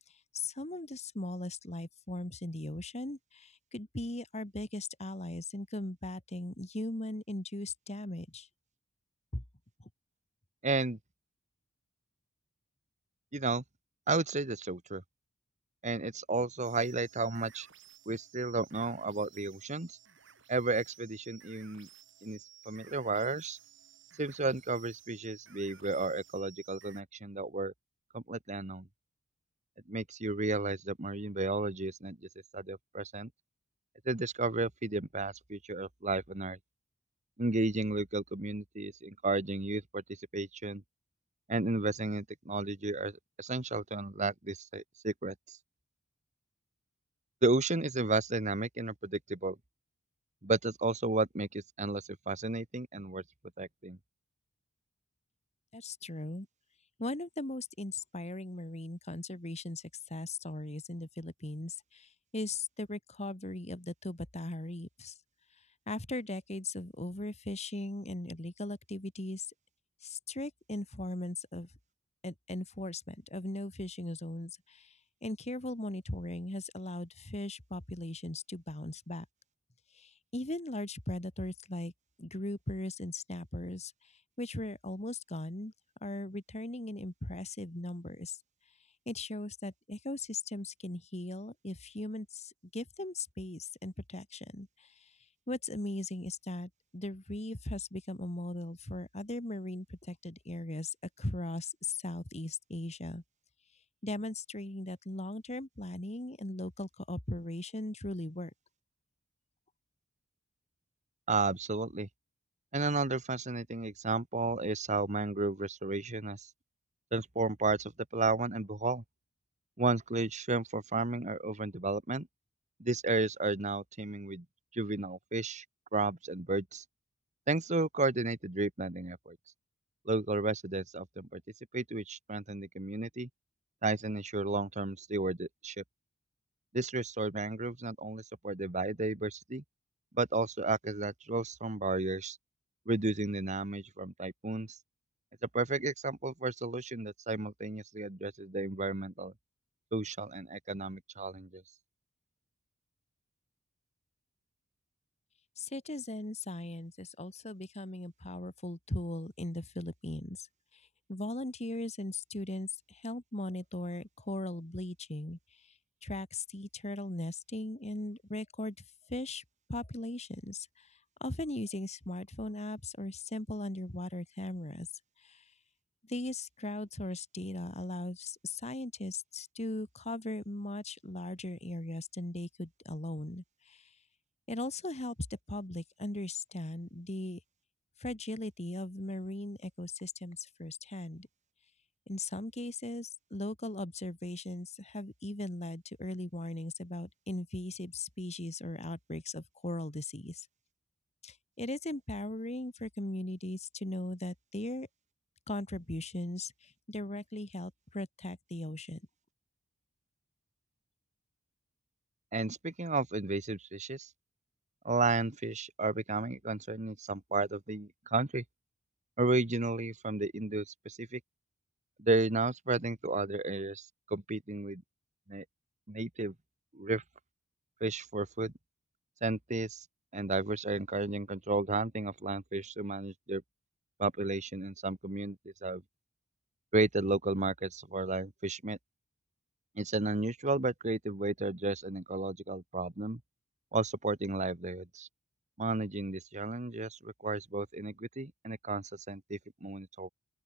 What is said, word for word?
Some of the smallest life forms in the ocean could be our biggest allies in combating human induced damage. And, you know, I would say that's so true. And it's also highlight how much we still don't know about the oceans. Every expedition in in its familiar waters seems to uncover species, behavior, or ecological connection that were completely unknown. It makes you realize that marine biology is not just a study of present, it's a discovery of hidden past, future of life on Earth. Engaging local communities, encouraging youth participation, and investing in technology are essential to unlock these se- secrets. The ocean is a vast, dynamic, and unpredictable, but that's also what makes it endlessly fascinating and worth protecting. That's true. One of the most inspiring marine conservation success stories in the Philippines is the recovery of the Tubataha reefs. After decades of overfishing and illegal activities, strict enforcement of en- enforcement of no fishing zones and careful monitoring has allowed fish populations to bounce back. Even large predators like groupers and snappers, which were almost gone, are returning in impressive numbers. It shows that ecosystems can heal if humans give them space and protection. What's amazing is that the reef has become a model for other marine protected areas across Southeast Asia, demonstrating that long term planning and local cooperation truly work. Absolutely. And another fascinating example is how mangrove restoration has transformed parts of the Palawan and Bohol. Once cleared shrimp for farming or urban development, these areas are now teeming with juvenile fish, crabs, and birds. Thanks to coordinated reef planting efforts, local residents often participate, which strengthen the community ties and ensure long-term stewardship. This restored mangroves not only support the biodiversity, but also act as natural storm barriers, reducing the damage from typhoons. It's a perfect example for a solution that simultaneously addresses the environmental, social, and economic challenges. Citizen science is also becoming a powerful tool in the Philippines. Volunteers and students help monitor coral bleaching, track sea turtle nesting, and record fish populations, often using smartphone apps or simple underwater cameras. These crowdsourced data allows scientists to cover much larger areas than they could alone. It also helps the public understand the fragility of marine ecosystems firsthand. In some cases, local observations have even led to early warnings about invasive species or outbreaks of coral disease. It is empowering for communities to know that their contributions directly help protect the ocean. And speaking of invasive species, lionfish are becoming a concern in some part of the country. Originally from the Indo-Pacific, they're now spreading to other areas, competing with na- native reef fish for food. Scientists and divers are encouraging controlled hunting of lionfish to manage their population, and some communities have created local markets for lionfish meat. It's an unusual but creative way to address an ecological problem while supporting livelihoods. Managing these challenges requires both integrity and a constant scientific monitoring.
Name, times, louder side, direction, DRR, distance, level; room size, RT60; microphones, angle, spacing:
voice 1, 0.3-8.5 9.3-9.4 55.7-56.5 57.0-59.8 60.1-65.1 65.9-69.5 70.0-71.7 72.2-74.9 75.2-79.3 79.9-81.9 82.2-83.9 84.4-85.7 86.0-88.4 89.1-94.9 95.5-103.2 104.0-108.5 155.6-160.5 161.1-165.4 166.0-168.8 169.1-169.4 169.7-170.9 171.2-174.9 175.2-175.4 176.1-183.9 184.5-185.2 185.5-187.4 188.0-191.3 192.1-200.5 201.2-204.9 205.5-209.0, left 2 dB, 30° left, 2.0 m, -39 dB
voice 2, 10.6-11.0 13.3-13.6 14.1-15.0 15.8-17.7 18.0-20.0 20.5-21.9 22.2-22.4 22.6-23.6 24.2-27.7 28.1-28.9 29.9-32.2 32.5-33.3 34.0-36.6 37.4-40.8 41.5-45.6 47.4-49.6 50.4-53.2 53.6-54.0 111.3-112.1 112.7-116.5 117.1-119.0 119.8-122.3 122.8-124.4 124.7-125.6 125.9-126.8 127.5-129.4 130.0-131.4 131.7-133.3 133.8-135.8 136.7-139.6 140.1-142.4 142.9-144.8 145.5-149.3 149.9-151.6 212.3-214.1 214.8-218.4 219.2-221.2 222.0-224.8 225.3-225.4 225.9-226.3 226.7-227.0 227.8-228.5 229.2-229.8 230.1-233.4 234.0-235.8 236.7-238.8 239.8-243.2 243.7-245.1 245.6-250.1, right 3 dB, 35° right, 1.6 m, -33 dB
sound 1, 16.6-27.0, right 10 dB, 60° right, 5.0 m, -58 dB
open air
head